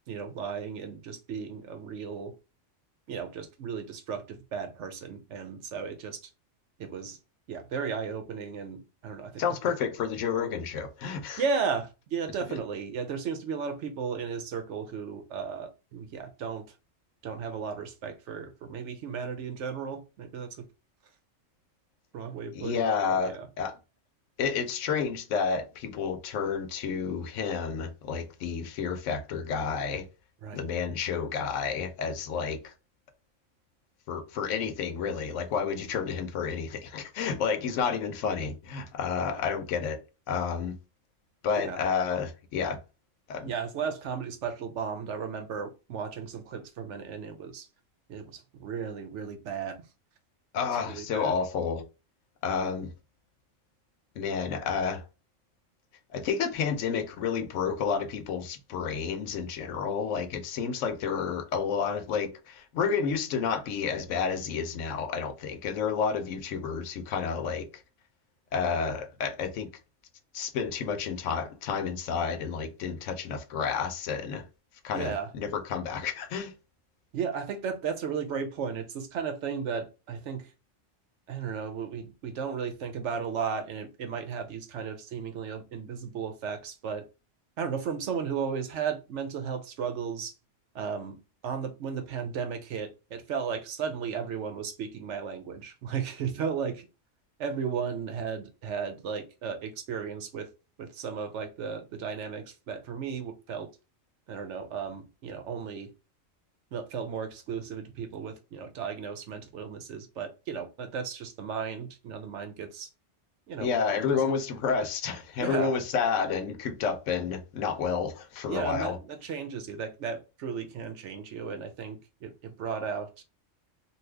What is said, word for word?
you know, lying and just being a real, you know, just really destructive bad person. And so it just, it was, yeah, very eye-opening. And I don't know. I think sounds perfect for the Joe Rogan show. Yeah, yeah, definitely. Yeah, there seems to be a lot of people in his circle who, uh, who yeah, don't don't have a lot of respect for for maybe humanity in general. Maybe that's a wrong way of putting yeah, it. Yeah. Uh, it, it's strange that people turn to him, like the Fear Factor guy, right. the Man Show guy, as like for for anything really. Like, why would you turn to him for anything? Like, he's not even funny. Uh, I don't get it. Um, but yeah. Uh, yeah. Yeah, his last comedy special bombed. I remember watching some clips from it, and it was it was really, really bad. Ah, oh, really so bad. Awful. Um, man, uh, I think the pandemic really broke a lot of people's brains in general. Like, it seems like there are a lot of, like, Rogan used to not be as bad as he is now, I don't think. And there are a lot of YouTubers who kind of, like, uh, I, I think... spent too much in time time inside and like didn't touch enough grass and kind of yeah. never come back. Yeah, I think that that's a really great point. It's this kind of thing that I think, I don't know, we we don't really think about a lot, and it, it might have these kind of seemingly invisible effects, but I don't know, from someone who always had mental health struggles, um, on the when the pandemic hit, it felt like suddenly everyone was speaking my language. Like, it felt like everyone had had like uh, experience with with some of like the the dynamics that for me felt, I don't know, um you know, only felt more exclusive to people with, you know, diagnosed mental illnesses. But you know, that, that's just the mind. You know, the mind gets, you know. Yeah, everyone was depressed. Everyone yeah. was sad and cooped up and not well for yeah, a while. That, that changes you. That that truly can change you. And I think it, it brought out,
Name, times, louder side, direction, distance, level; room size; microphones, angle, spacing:
voice 1, 0.1-2.3 3.1-6.2 6.8-7.2 7.5-9.7 11.4-16.6 17.2-20.7 22.1-23.5 30.4-30.6 41.6-41.8 43.4-47.7 48.1-49.8 50.8-51.3 74.9-75.3 77.1-80.5 81.3-87.0 87.6-90.3 90.7-96.9 97.4-100.5 100.8-103.7 104.3-105.9 106.7-112.9 113.5-113.7 114.1-114.3 115.4-115.7 118.5-123.2, right 6 dB, 70° right, 1.0 m, -35 dB
voice 2, 9.4-11.4 12.5-12.6 22.5-23.8 24.4-30.1 30.5-32.7 34.1-40.0 40.3-40.8 41.4-42.8 43.3-43.5 50.5-51.9 52.4-52.9 54.2-55.0 56.1-67.7 68.5-69.7 70.3-74.4 74.8-76.5 113.6-119.0, left 6 dB, 75° left, 1.0 m, -30 dB
2.7 x 2.4 x 3.3 m
omnidirectional pair, 1.3 m